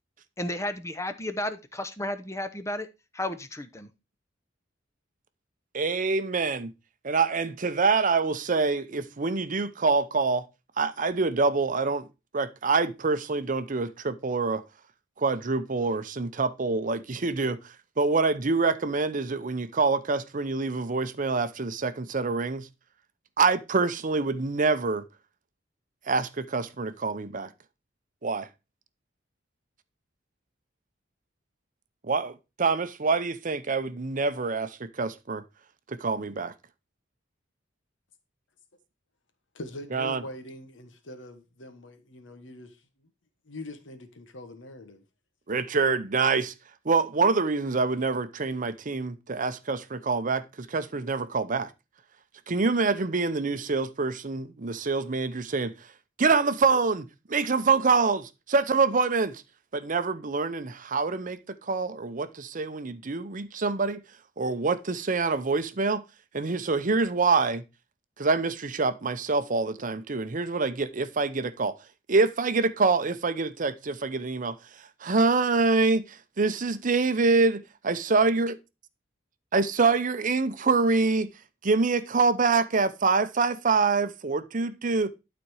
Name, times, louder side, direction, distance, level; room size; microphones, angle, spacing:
voice 1, 0.4-2.9 3.1-3.9, left 1 dB, 15° left, 0.8 m, -33 dB
voice 2, 5.7-6.7 7.0-10.4 10.8-12.1 12.3-14.6 15.2-17.6 18.0-22.7 23.4-25.0 26.1-27.5 28.2-28.5 32.1-35.4 35.9-36.5 39.9-40.2 45.5-46.5 46.8-51.7 52.5-55.7 56.2-59.3 59.7-61.4 61.7-64.0 64.4-66.0 66.3-67.6 68.2-71.7 72.1-74.6 75.0-78.5 79.5-81.3 81.6-85.1, right 4 dB, 45° right, 0.7 m, -26 dB
voice 3, 39.5-43.1 43.4-45.0, left 1 dB, 75° left, 1.3 m, -43 dB
12.0 x 4.3 x 4.7 m
head